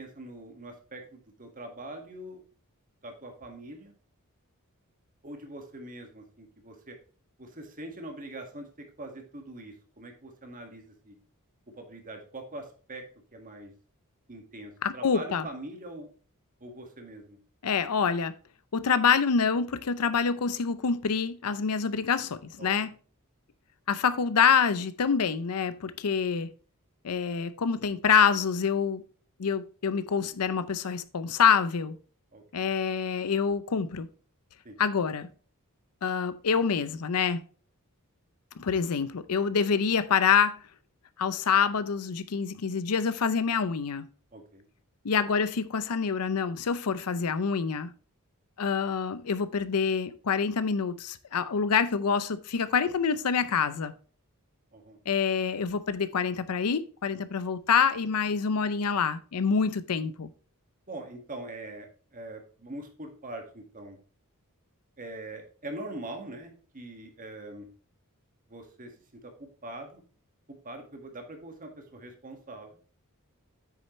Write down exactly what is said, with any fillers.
Pensa no, no aspecto do teu trabalho, da tua família, ou de você mesmo, assim, que você, você sente na obrigação de ter que fazer tudo isso? Como é que você analisa essa culpabilidade? Qual é o aspecto que é mais intenso? A Trabalho, culpa. família ou, ou você mesmo? É, olha, o trabalho não, porque o trabalho eu consigo cumprir as minhas obrigações, né? A faculdade também, né? Porque eh, como tem prazos, eu, eu, eu me considero uma pessoa responsável, Ok, eh, eu cumpro. sim. Agora, ah, eu mesma, né? Por exemplo, eu deveria parar aos sábados de quinze em quinze dias eu fazer minha unha. Ok, E agora eu fico com essa neura, não, se eu for fazer a unha, ah, eu vou perder quarenta minutos. A- O lugar que eu gosto fica quarenta minutos da minha casa. uhum, É, eu vou perder quarenta para ir, quarenta para voltar e mais uma horinha lá. É muito tempo. Bom, então, é, é, vamos por partes, então. É, é normal, né, que é, você se sinta culpado, culpado, porque dá para que você é uma pessoa responsável,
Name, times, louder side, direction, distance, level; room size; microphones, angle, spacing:
voice 1, 0.0-2.4 3.0-3.9 5.2-7.0 7.4-11.2 11.7-13.1 13.3-13.7 14.3-16.1 16.6-17.4 22.6-22.9 32.3-32.7 34.6-34.8 44.3-44.7 54.7-55.0 60.9-64.0 65.0-67.7 68.5-70.0 70.5-72.8, right 1 dB, 40° right, 1.8 m, -43 dB
voice 2, 14.8-15.5 17.6-18.3 18.7-22.9 23.9-26.5 27.0-29.0 29.4-32.0 32.5-34.1 34.8-35.3 36.0-37.4 38.6-40.5 41.2-44.1 45.0-47.9 48.6-53.9 55.1-60.3, left 6 dB, 85° left, 0.6 m, -26 dB
8.5 x 6.6 x 3.1 m
head